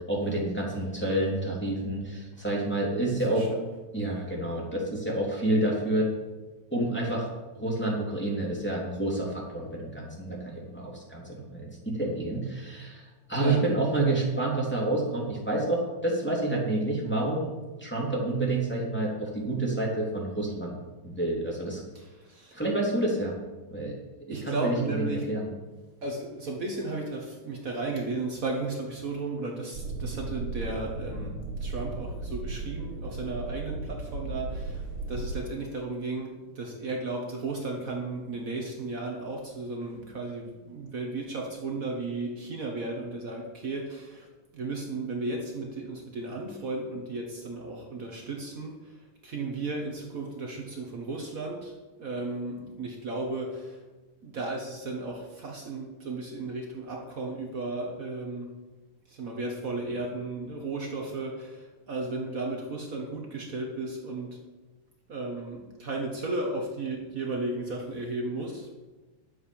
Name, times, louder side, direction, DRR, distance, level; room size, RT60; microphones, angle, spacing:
voice 1, 0.1-3.5 3.9-6.1 6.7-7.3 7.5-17.5 17.8-20.8 21.0-21.8 22.5-23.3 23.7-23.9 24.3-25.5, right 2 dB, 5° left, -4 dB, 2.5 m, -29 dB
voice 2, 3.3-3.7 13.4-13.6 21.9-22.5 24.3-25.3 26.0-34.8 35.1-44.3 44.5-48.8 49.2-51.7 52.0-53.8 54.2-58.5 59.1-64.4 65.1-68.7, right 2 dB, 90° right, 0 dB, 0.7 m, -34 dB
sound 1, 29.7-35.4, right 3 dB, 45° right, 2.4 m, -35 dB
11.0 x 7.8 x 7.0 m, 1.2 s
omnidirectional pair, 3.9 m